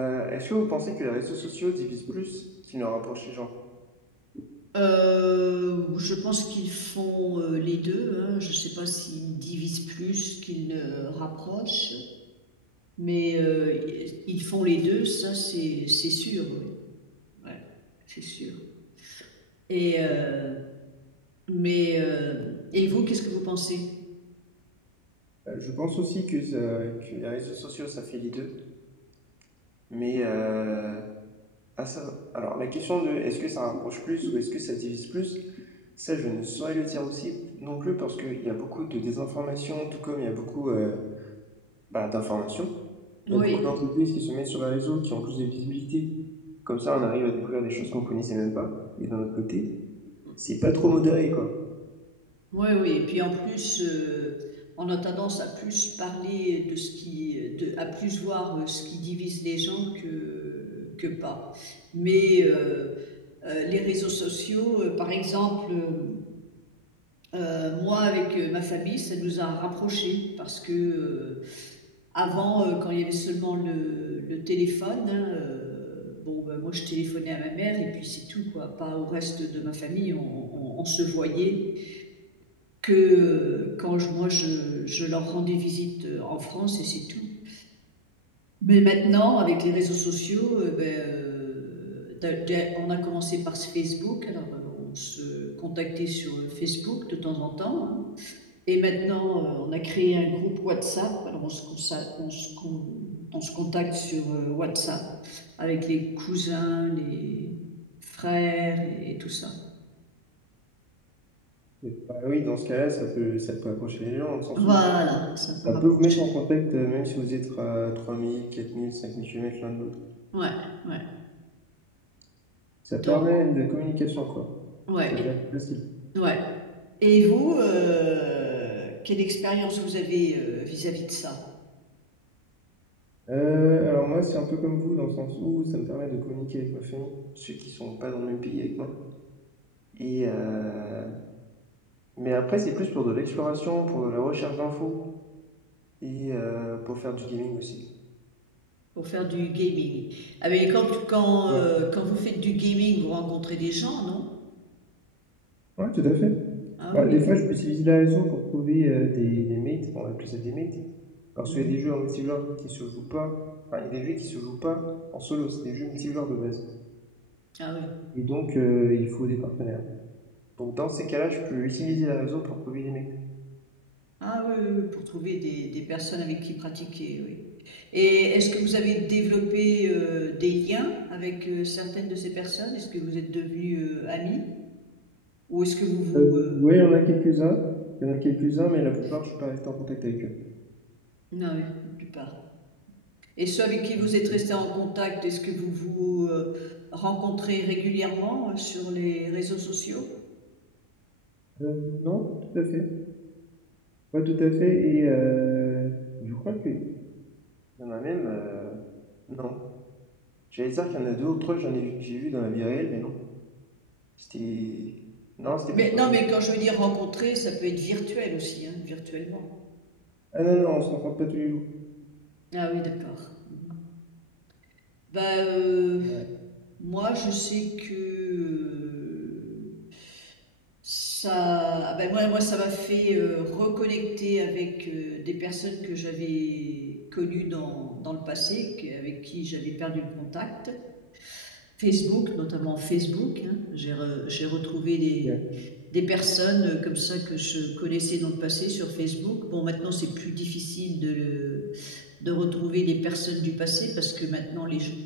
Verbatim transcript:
Heu, est-ce que vous pensez que les réseaux sociaux divisent plus qu'ils ne rapprochent les gens? Heu, je pense qu'ils font, heu, les deux, hein. Je ne sais pas s'ils divisent plus qu'ils ne rapprochent, mais heu, i ils font les deux, ça c'est c'est sûr, oui. Ouais, c'est sûr et heu, mais heu et vous, qu'est-ce que vous pensez? Heu, je pense aussi que ça que les réseaux sociaux, ça fait les deux. Mais heu, à sa alors la question de est-ce que ça rapproche plus ou est-ce que ça divise plus? Ça, je ne saurais le dire aussi non plus parce qu'il y a beaucoup de désinformation, tout comme il y a beaucoup, heu, bah, d'informations. Il y a beaucoup Oui, d'entreprises qui se mettent sur les réseaux, qui ont plus de visibilité. Comme ça, on arrive à découvrir des choses qu'on connaissait même pas et d'un autre côté, c'est pas trop modéré, quoi. oui, oui et puis en plus, heu, on a tendance à plus parler de ce qui de à plus voir, heu, ce qui divise les gens que que pas. Mais heu heu, les réseaux sociaux, heu, par exemple, hem, heu, moi avec, heu, ma famille, ça nous a rapprochés parce que, heu, avant, heu, quand il y avait seulement le le téléphone, hein, heu, bon, ben, moi je téléphonais à ma mère et puis c'est tout quoi, pas au reste de ma famille, on on on se voyait que, heu, quand je moi je je leur rendais visite, heu, en France et c'est tout. Mais maintenant avec les réseaux sociaux, heu, beh, heu, dé dé on a commencé par ce Facebook, alors, heu, on se contactait sur, heu, Facebook de temps en temps, hein et maintenant, heu, on a créé un groupe WhatsApp, alors on se consa on se con on se contacte sur, heu, WhatsApp avec les cousins, les frères et tout ça. Et bah, oui, dans ce cas-là, ça peut ça peut approcher les gens dans le sens où Voilà, ça peut ça peut vous mettre en rapprocher. contact, heu, même si vous êtes à trois mille, quatre mille, cinq mille kilomètres l'un de l'autre. Ouais, ouais, Ça donc permet de communication, quoi. Ça ouais devient plus facile. Ouais et vous, heu, quelle expérience vous avez, heu, vis-à-vis de ça? Heu, alors moi, c'est un peu comme vous dans le sens où ça me permet de communiquer avec ma famille, ceux qui sont pas dans le même pays avec moi et heu, mais après, c'est plus pour de l'exploration, pour de la recherche d'infos et heu, pour faire du gaming aussi. Pour faire du gaming? Ah mais quand quand, Ouais. heu, quand vous faites du gaming, vous rencontrez des gens, non? Ouais, tout à fait. Ah Bah, des oui. fois, je peux utiliser les réseaux pour trouver, heu, des des mates, on va appeler ça des mates, parce qu'il y a Mmh. des jeux en multijoueur qui se jouent pas enfin, il y a des jeux qui se jouent pas en solo, c'est des jeux multijoueurs de base Ah oui. et donc heu, il faut des partenaires. Donc dans ces cas-là, je peux utiliser les réseaux pour trouver des mates. Ah oui, oui, oui, pour trouver des des personnes avec qui pratiquer, oui et est-ce que vous avez développé, heu, des liens avec, heu, certaines de ces personnes? Est-ce que vous êtes devenus, heu, amis? Ou est-ce que vous vous, Heu, heu ouais, il y en a quelques-uns, il y en a quelques-uns, mais la plupart, je suis pas resté en contact avec eux. ah oui, la plupart. Et ceux avec qui vous êtes restés en contact, est-ce que vous vous, heu, rencontrez régulièrement, heu, sur les réseaux sociaux? Heu, non, pas tout à fait, pas tout à fait et heu, je crois qu'il y en a même, heu, non. J'allais dire qu'il y en a deux ou trois que j'en ai vu que j'ai vu dans la vie réelle, mais non. C'était non, c'était pas Mais non, possible. mais quand je veux dire rencontrer, ça peut être virtuel aussi, hein, virtuellement. Ah non, non, on se rencontre pas tous les jours. Ah oui, d'accord. Mmh. Bah, heu, Ouais. moi je sais que, heu, ça ah bah, moi moi ça m'a fait, heu, reconnecter avec, heu, des personnes que j'avais connues dans dans le passé, que avec qui j'avais perdu le contact. Facebook, notamment Facebook, hein. J'ai re j'ai retrouvé des OK. des personnes, heu, comme ça que je connaissais dans le passé sur Facebook. Bon, maintenant, c'est plus difficile de de retrouver des personnes du passé parce que maintenant les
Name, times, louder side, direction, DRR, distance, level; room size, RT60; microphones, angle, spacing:
voice 1, 0.0-2.4 2.7-3.5 20.1-20.2 25.5-28.5 29.9-31.1 31.8-35.3 36.0-41.0 41.9-42.7 43.3-46.1 46.7-48.7 49.0-49.7 50.4-51.5 111.8-114.8 115.7-119.9 122.8-124.5 125.1-125.8 133.3-138.9 140.0-141.2 142.2-145.0 146.0-147.8 151.5-151.6 155.8-156.4 156.9-160.7 161.4-163.3 163.7-164.8 165.1-166.6 168.1-169.8 170.6-173.1 186.1-187.6 188.0-190.3 201.6-202.2 202.5-202.8 204.1-206.8 207.8-208.8 209.3-209.6 210.5-213.1 214.2-214.9 215.4-216.2 220.3-221.6 226.0-226.2 245.2-245.4, equal, ahead, 2 dB, 2.9 m, -27 dB
voice 2, 4.7-12.0 13.0-16.7 17.4-17.6 18.1-18.6 19.0-19.3 19.7-20.6 21.5-23.9 43.3-43.6 50.3-50.4 52.5-54.3 54.8-62.9 63.4-66.2 67.3-71.8 72.1-82.0 82.8-87.6 88.6-98.4 98.7-107.5 108.1-109.5 114.5-115.8 120.3-120.5 120.8-121.0 122.9-123.2 124.9-125.1 126.1-126.4 127.0-131.4 149.0-154.2 156.8-157.1 161.5-161.7 167.5-167.9 174.2-177.4 177.7-184.4 185.5-186.6 191.3-192.3 193.4-200.1 215.4-219.5 222.5-223.7 225.1-226.2 226.8-230.3 230.8-240.7 241.2-245.3 245.6-254.9, right 1 dB, 45° right, 3 dB, 2.8 m, -27 dB
28.5 x 13.5 x 9.0 m, 1.2 s
omnidirectional pair, 1.5 m